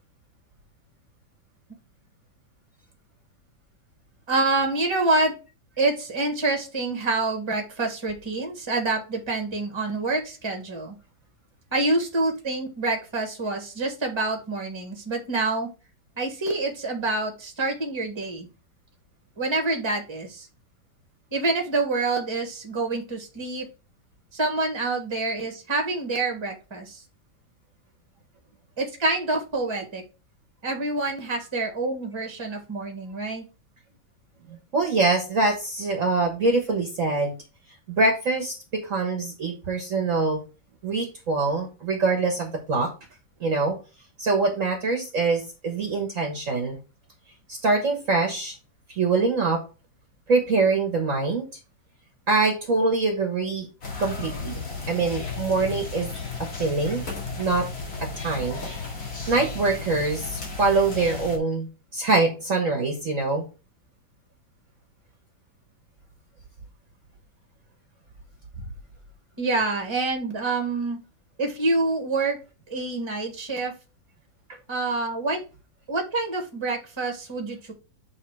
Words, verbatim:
Um, you know what? It's interesting how breakfast routines adapt depending on work schedule. I used to think breakfast was just about mornings, but now I see it's about starting your day, whenever that is. Even if the world is going to sleep, someone out there is having their breakfast. It's kind of poetic. Everyone has their own version of morning, right? Well, yes, that's uh, beautifully said. Breakfast becomes a personal ritual regardless of the clock, you know. So, what matters is the intention. Starting fresh, fueling up, preparing the mind. I totally agree completely. I mean, morning is a feeling, not a time. Night workers follow their own si- sunrise, you know. Yeah, and um if you work a night shift, uh what what kind of breakfast would you choose?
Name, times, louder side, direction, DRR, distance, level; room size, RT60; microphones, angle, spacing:
voice 1, 4.3-5.3 5.8-10.9 11.7-15.7 16.2-18.5 19.4-20.5 21.3-23.7 24.3-27.0 28.8-30.0 30.6-33.4 69.4-71.0 71.4-72.4 72.7-73.7 74.7-75.4 75.9-77.7, right 2 dB, 15° right, 3 dB, 1.4 m, -27 dB
voice 2, 34.7-37.3 37.9-40.4 40.8-42.9 43.4-43.8 44.2-46.8 47.5-48.5 48.9-49.6 50.3-51.5 52.3-53.7 54.0-56.1 56.4-57.0 57.4-57.7 58.0-58.6 59.3-61.7 61.9-63.4, right 3 dB, 45° right, 3 dB, 1.4 m, -24 dB
sound 1, 53.8-61.4, left 4 dB, 55° left, 2.4 m, -34 dB
6.5 x 3.6 x 4.6 m, 0.31 s
omnidirectional pair, 2.0 m